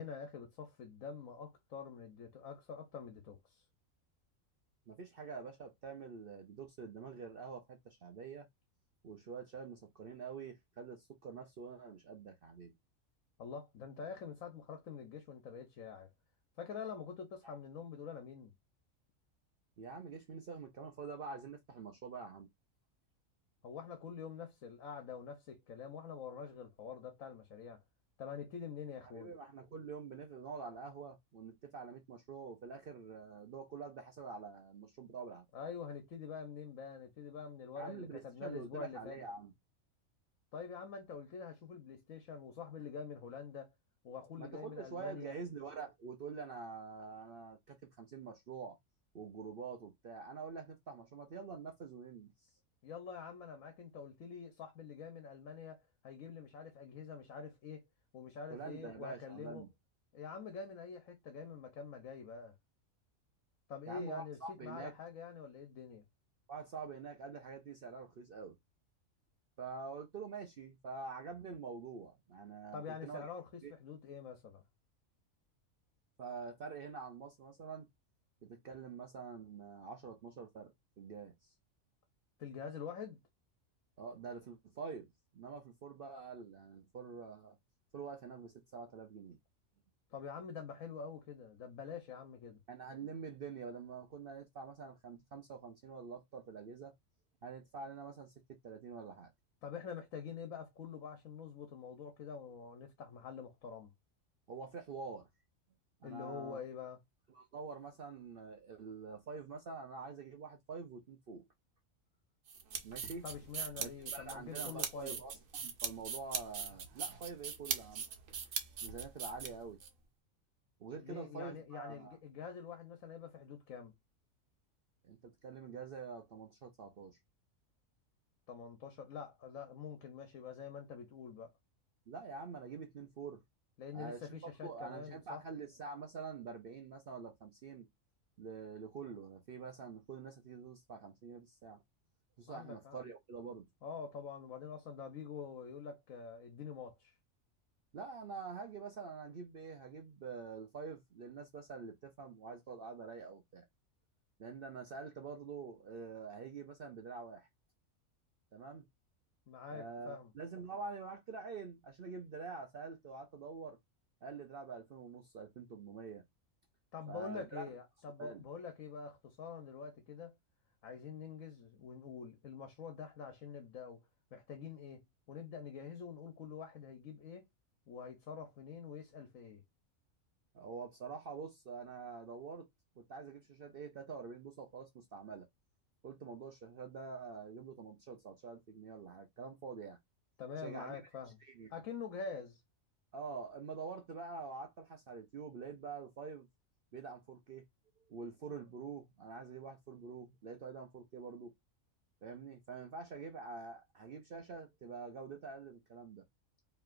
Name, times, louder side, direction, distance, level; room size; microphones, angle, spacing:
voice 1, 0.0-3.6 13.4-16.1 16.6-18.5 23.6-27.8 28.2-29.3 35.5-39.2 40.5-43.7 44.0-45.4 52.8-57.8 58.1-59.6 60.1-62.5 63.7-66.0 72.7-74.6 82.4-83.2 90.1-92.6 99.6-103.9 106.0-107.0 113.2-115.2 121.0-123.9 128.5-131.5 133.8-135.4 142.5-143.0 143.8-147.1 159.5-160.3 166.9-170.4 170.8-174.0 174.3-177.4 177.9-179.6 190.4-191.4 191.7-192.6, left 6 dB, 75° left, 1.3 m, -46 dB
voice 2, 4.9-8.5 9.0-12.7 17.4-17.6 19.8-22.5 29.1-35.5 37.8-39.5 44.4-48.8 49.1-52.5 58.5-59.7 63.9-64.9 66.5-68.6 69.6-73.3 73.6-73.7 76.2-77.9 78.4-81.5 84.0-85.1 85.3-87.6 87.9-89.4 92.7-96.9 97.4-98.3 98.6-99.3 104.5-105.3 106.0-106.6 107.3-111.4 112.8-113.2 113.8-118.0 118.8-119.8 120.8-122.2 125.0-127.2 132.1-133.4 133.9-137.9 138.4-141.8 142.4-143.6 147.9-153.6 154.4-157.5 158.5-158.8 159.7-163.8 164.2-166.3 167.1-167.7 168.2-168.4 180.5-182.7 183.0-185.5 186.0-190.0 190.6-191.0 191.4-191.8 193.1-196.5 196.9-197.6 198.1-201.5 202.2-206.2, right 5 dB, 55° right, 0.7 m, -46 dB
sound 1, 112.5-119.9, right 6 dB, 75° right, 1.2 m, -40 dB
4.7 x 3.2 x 2.5 m
omnidirectional pair, 1.4 m